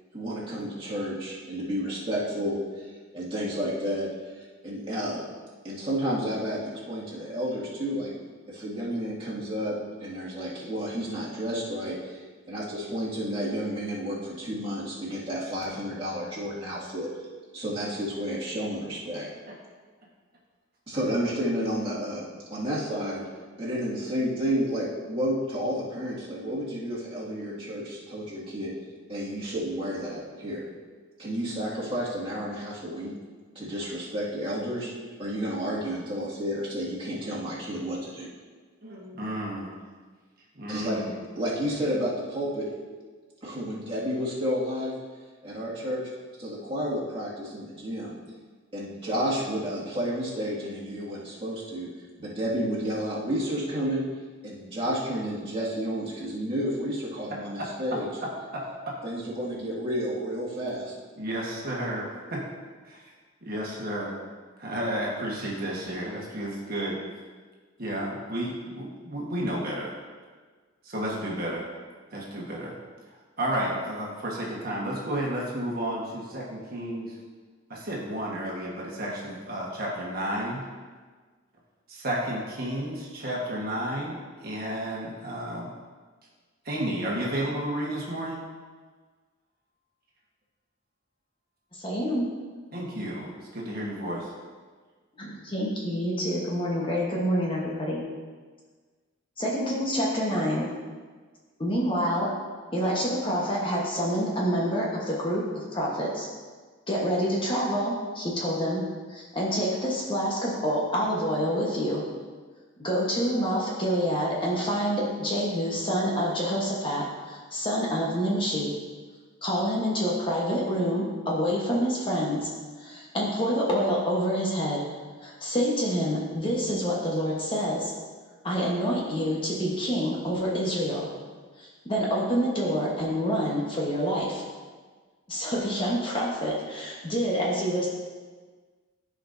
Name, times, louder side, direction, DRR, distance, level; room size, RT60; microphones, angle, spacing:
voice 1, 0.1-2.9 3.1-4.1 4.6-5.2 5.6-8.1 8.5-12.2 12.5-17.1 17.5-19.3 20.9-23.2 23.6-28.7 29.1-30.7 31.2-33.1 33.6-34.9 35.2-38.3 40.7-41.0 41.4-42.7 43.4-45.0 45.4-46.0 46.4-48.2 48.7-51.9 52.2-54.0 54.4-58.1 59.0-60.9, equal, 25° right, -8 dB, 2.1 m, -31 dB
voice 2, 38.8-39.7 40.5-41.1 57.3-57.4 57.9-58.0 58.5-58.9 61.2-62.4 62.8-63.1 63.4-64.2 64.6-67.0 67.8-69.9 70.9-71.7 72.1-72.8 73.4-77.1 77.7-80.6 81.9-85.7 86.6-88.4 92.7-94.3, right 1 dB, 45° right, -4 dB, 1.4 m, -32 dB
voice 3, 91.7-92.2 95.2-98.1 99.4-100.7 101.6-102.3 102.7-106.3 106.9-108.8 109.1-112.0 112.8-118.7 119.4-122.5 122.8-124.8 125.2-127.9 128.4-131.1 131.6-134.4 135.3-137.9, equal, 25° left, -4 dB, 1.2 m, -27 dB
14.0 x 5.2 x 2.7 m, 1.5 s
head